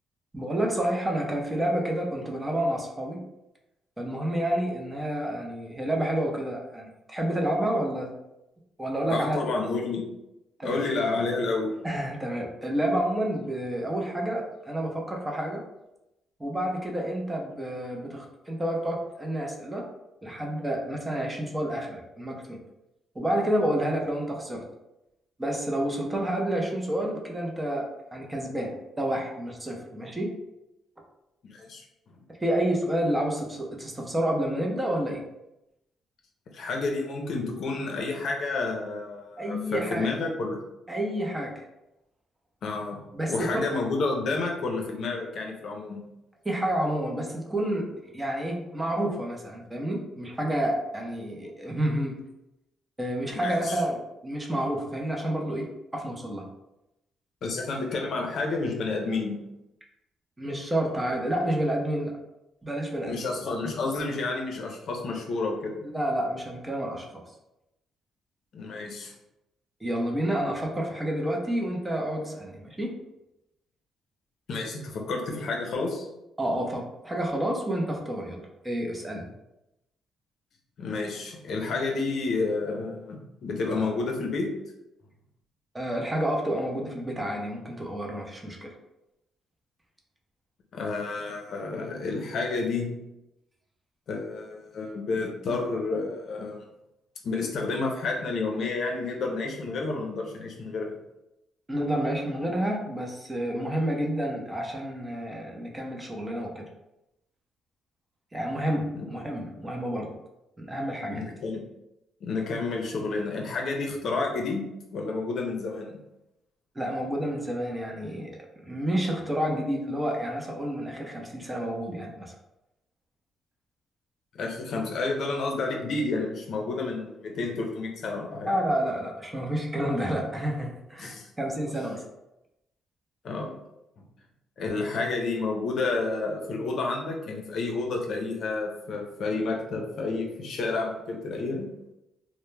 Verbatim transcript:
بقول لك صحيح، انا كان في لعبه كده كنت بلعبها مع اصحابي. فالمهم يعني ان هي يعني هي لعبه حلوه وكده، يعني تحب تلعبها ولا ولا اقول لك اه عنها طبعا دلوقتي؟ قول لي. قول لي تمام. لا عليها الاول. تمام. اللعبه عموما ب- اول حاجه انا بفكر في حاجه، وبعد كده انت ب... بتخ... انت بقى بتقعد تسالني اسئله لحد مثلا عشرين سؤال اخرك الماكسيموم، وبعد كده بقولها لك لو انت خسرت. بس لو وصلت لها قبل عشرين سؤال كده انت يعني كسبان، ده واحد مش صفر، ماشي؟ ماشي. في اي سؤال عاوز تفس- تستفسره قبل ما نبدا ولا ايه؟ الحاجة دي ممكن تكون أي حاجة اي في في حاجه، دماغك ولا؟ اي حاجه. اه، بس وحاجة يكون موجودة قدامك ولا في دماغك يعني في العموم؟ اي حاجه عموما، بس تكون يعني ايه معروفه مثلا، فاهمني؟ مش حاجه يعني مش حاجه ماشي. مثلا مش معروفه، فاهمني؟ عشان برضو ايه عرفنا نوصل لها. بس احنا بنتكلم على حاجة مش بني آدمين. مش شرط، عادي. لا مش بني ادمين، لا. بلاش بني مش ادمين. أشخاص، مش قصدي، مش يعني مش أشخاص مشهورة وكده. لا لا، مش هنتكلم عن اشخاص. ماشي. يلا بينا، انا افكر في حاجه دلوقتي وانت اقعد اسالني، ماشي؟ ماشي، أنت فكرت في الحاجة خلاص؟ اه اه، فكر في حاجه خلاص وانت اختار، يلا إيه اسالني. ماشي. الحاجة دي آه، بتبقى موجودة في البيت؟ أه الحاجه اه بتبقى موجوده في البيت عادي، ممكن تبقى بره، مفيش مشكله. آه، الحاجة دي آه، بنضطر آه، بنستخدمها في حياتنا اليومية، يعني نقدر نعيش من غيرها ولا ما نقدرش نعيش من غيرها؟ نقدر نعيش من غيرها، بس مهمة جدا عشان آه، نكمل شغلنا وكده. يعني مهم مهم مهمة برضه، من أهم الحاجات. نكمل نكمل شغلنا. الحاجة دي اختراع جديد ولا موجودة من زمان؟ لا موجودة من زمان يعني، مش اختراع جديد، اللي هو يعني مثلا أقول من آخر خمسين سنة موجود يعني مثلا. آخر خمسة، أيوة ده اللي أنا قصدي عليه، جديد يعني مش موجودة من مئتين تلتمية سنة ولا حاجة. لا لا لا لا، مش مفيش الكلام ده، لا. خمسين سنة مثلا. اه. الحاجة دي موجودة في الأوضة عندك، يعني في أي أوضة تلاقيها، في, في أي مكتب، في أي في الشارع ممكن تلاقيها.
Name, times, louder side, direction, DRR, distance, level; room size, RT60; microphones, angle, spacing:
voice 1, 0.3-3.2 4.0-8.1 8.8-9.6 10.6-10.8 11.8-15.6 16.4-19.8 20.2-22.6 23.2-24.6 25.4-28.7 29.0-30.3 32.4-35.2 39.4-40.1 40.9-41.6 43.1-43.5 46.4-52.2 53.0-55.7 55.9-56.4 60.4-62.1 62.6-63.3 65.9-67.2 69.8-72.9 76.4-79.3 85.7-88.7 101.7-106.6 108.3-110.1 110.6-111.2 116.8-118.4 118.7-122.3 128.4-132.0, right 1 dB, 15° right, 0 dB, 0.5 m, -29 dB
voice 2, 9.1-10.1 10.6-11.7 31.5-31.8 36.5-40.6 42.6-43.0 43.3-46.0 53.3-53.8 57.4-59.4 63.0-65.8 68.5-69.1 74.5-76.1 80.8-84.5 90.7-92.9 94.1-96.6 97.2-100.9 108.9-109.1 111.1-111.6 112.2-114.6 114.9-116.0 124.3-128.5 131.0-131.3 133.2-133.5 134.6-141.7, left 3 dB, 65° left, 1 dB, 0.5 m, -30 dB
2.1 x 2.1 x 3.1 m, 0.90 s
cardioid pair, 90°, 0 cm